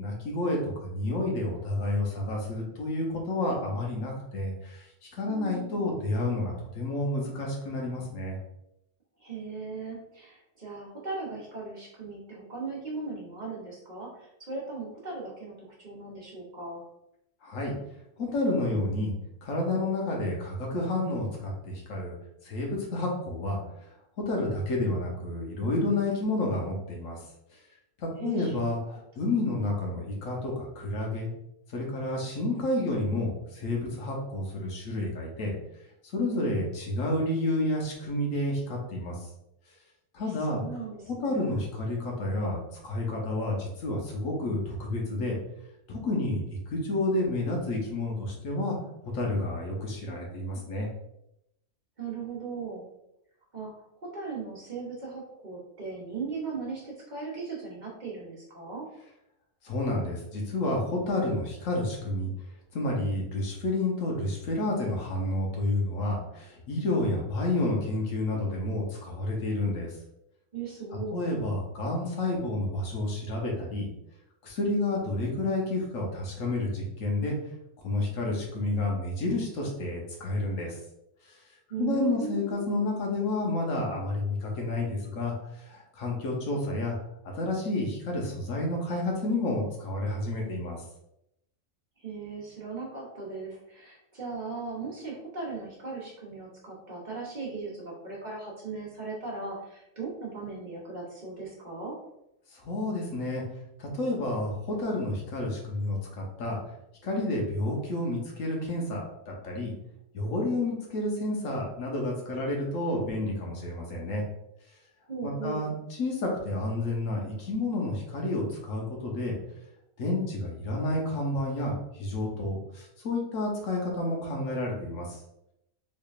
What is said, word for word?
鳴き声とか匂いでお互いを探すということはあまりなくて、光らないと出会うのがとても難しくなりますね。へえ。じゃあ、ホタルが光る仕組みって他の生き物にもあるんですか？それともホタルだけの特徴なんでしょうか？はい。ホタルのように体の中で化学反応を使って光る生物発光は、ホタルだけではなくいろいろな生き物が持っています。へえ、例えば、知らなかった。海の中のイカとかクラゲ、それから深海魚にも生物発光する種類がいて、それぞれ違う理由や仕組みで光っています。ただ、そうなんですホタルのね。光り方や使い方は実はすごく特別で、特に陸上で目立つ生き物としては、ホタルがよく知られていますね。なるほど。あ、ホタルの生物発光って人間が真似して使える技術になっているんですか？そうなんです。実はホタルの光る仕組み、つまりルシフェリンとルシフェラーゼの反応というのは、医療やバイオの研究などでも使われているんです。え、すごい。例えば、がん細胞の場所を調べたり、薬がどれくらい効くかを確かめる実験で、この光る仕組みが目印として使えるんです。う普段のーん。生活の中ではまだあまり見かけないですが、環境調査や新しい光る素材の開発にも使われ始めています。へえ、知らなかったです。じゃあ、もしホタルの光る仕組みを使った新しい技術がこれから発明されたら、どんな場面で役立ちそうですか？そうですね。例えば、ホタルの光る仕組みを使った光で病気を見つける検査だったり、汚れを見つけるセンサーなどが作られると便利かもしれませんね。ほうまた、ほう。小さくて安全な生き物の光を使うことで、電池がいらない看板や非常灯、そういった使い方も考えられています。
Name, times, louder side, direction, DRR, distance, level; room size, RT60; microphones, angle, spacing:
voice 1, 0.0-8.4 17.4-17.8 18.2-19.1 19.4-22.2 22.4-23.9 24.3-27.2 28.0-31.3 31.7-35.5 36.0-39.2 40.1-40.6 41.1-45.4 45.9-48.8 49.0-50.9 59.6-62.3 62.7-69.9 71.1-73.9 74.4-77.3 77.8-80.8 81.8-87.0 87.3-90.8 102.5-103.4 103.8-106.6 107.0-109.7 110.1-114.2 115.2-119.4 120.0-125.2, left 2 dB, 80° left, -1 dB, 1.3 m, -30 dB
voice 2, 5.3-5.9 9.2-16.8 28.2-28.6 36.3-36.6 40.2-41.6 52.0-52.8 53.5-58.9 70.5-71.3 81.7-82.8 92.0-102.0 115.1-115.7, right 4 dB, 40° right, -4 dB, 0.9 m, -38 dB
3.6 x 3.2 x 2.4 m, 0.81 s
omnidirectional pair, 1.3 m